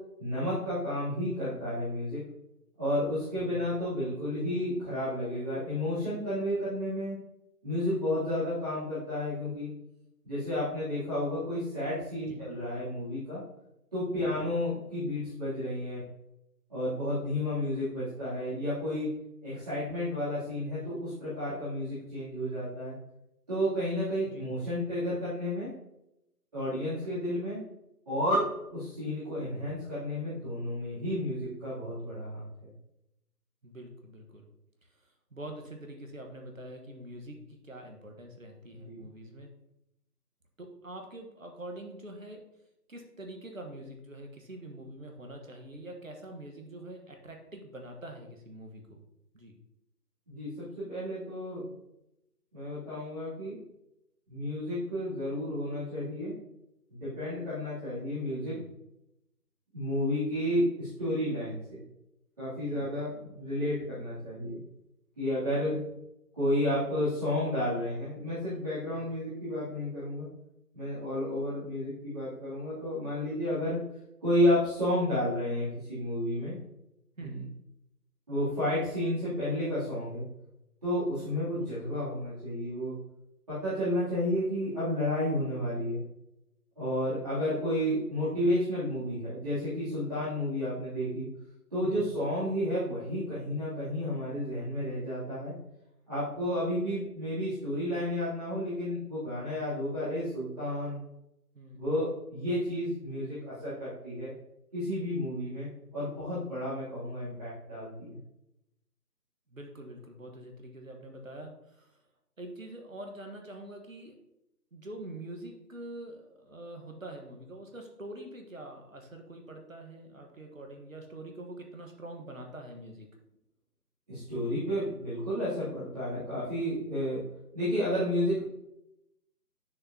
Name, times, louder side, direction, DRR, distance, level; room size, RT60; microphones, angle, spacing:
voice 1, 0.2-2.2 2.8-7.2 7.6-9.7 10.2-13.4 13.9-16.0 16.7-19.1 19.4-22.9 23.5-25.7 26.5-27.6 28.1-32.7 38.7-39.0 50.3-51.7 52.5-53.6 54.3-56.3 56.9-58.5 59.7-61.8 62.4-64.6 65.2-65.8 66.3-70.3 70.7-73.8 74.2-76.5 77.2-77.4 78.3-80.2 80.8-82.9 83.5-86.0 86.8-91.3 91.7-95.5 96.1-101.0 101.7-104.3 104.7-108.2 124.1-127.2 127.5-128.4, left 1 dB, 25° right, -15 dB, 2.9 m, -31 dB
voice 2, 33.6-34.5 35.3-39.5 40.6-42.4 42.9-49.0 49.3-49.5 58.5-58.7 62.6-62.9 68.9-69.1 77.2-77.5 81.6-81.7 91.8-92.1 101.5-101.8 109.5-112.0 112.4-114.2 114.7-123.1 124.7-124.9, right 1 dB, 55° right, 2 dB, 1.4 m, -45 dB
8.5 x 6.7 x 2.8 m, 0.86 s
figure-of-eight pair, 160°, 48 cm